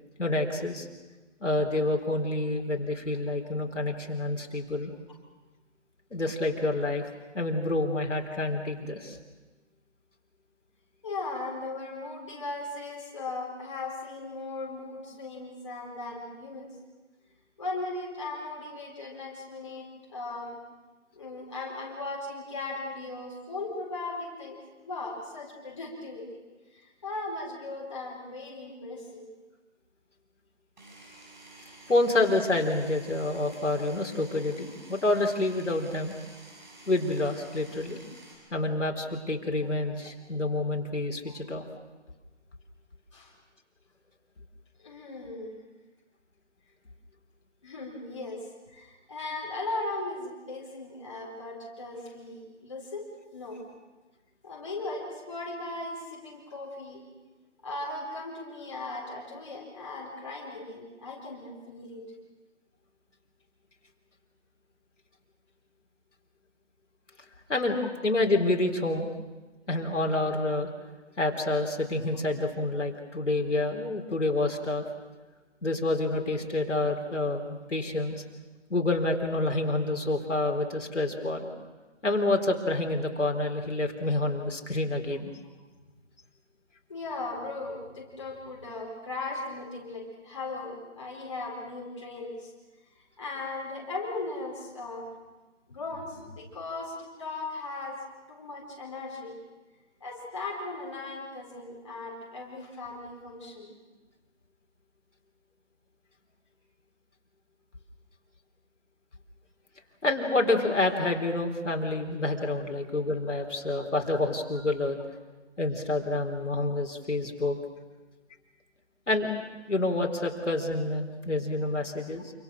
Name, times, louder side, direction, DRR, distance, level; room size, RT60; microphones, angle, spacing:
voice 1, 0.2-0.9 1.4-4.9 6.1-7.1 7.3-9.2 31.9-36.1 36.9-38.0 38.5-41.6 67.5-69.1 69.7-70.7 71.2-74.9 75.6-78.2 78.7-81.5 82.0-85.3 110.0-115.0 115.6-117.6 119.1-119.3 119.7-122.3, left 2 dB, 80° left, 2 dB, 4.1 m, -28 dB
voice 2, 11.0-16.7 17.6-20.6 21.1-26.4 26.7-29.3 41.3-41.4 43.1-43.3 44.8-45.6 47.6-53.1 53.3-53.6 54.4-57.0 57.6-62.0 86.9-92.5 93.2-95.1 95.7-98.0 98.3-99.4 100.0-103.7 117.4-117.5, left 2 dB, 25° left, -4 dB, 4.3 m, -38 dB
Power tool, 30.8-38.3, right 2 dB, 40° right, 7.7 m, -51 dB
27.5 x 26.5 x 6.4 m, 1.2 s
figure-of-eight pair, 175°, 36 cm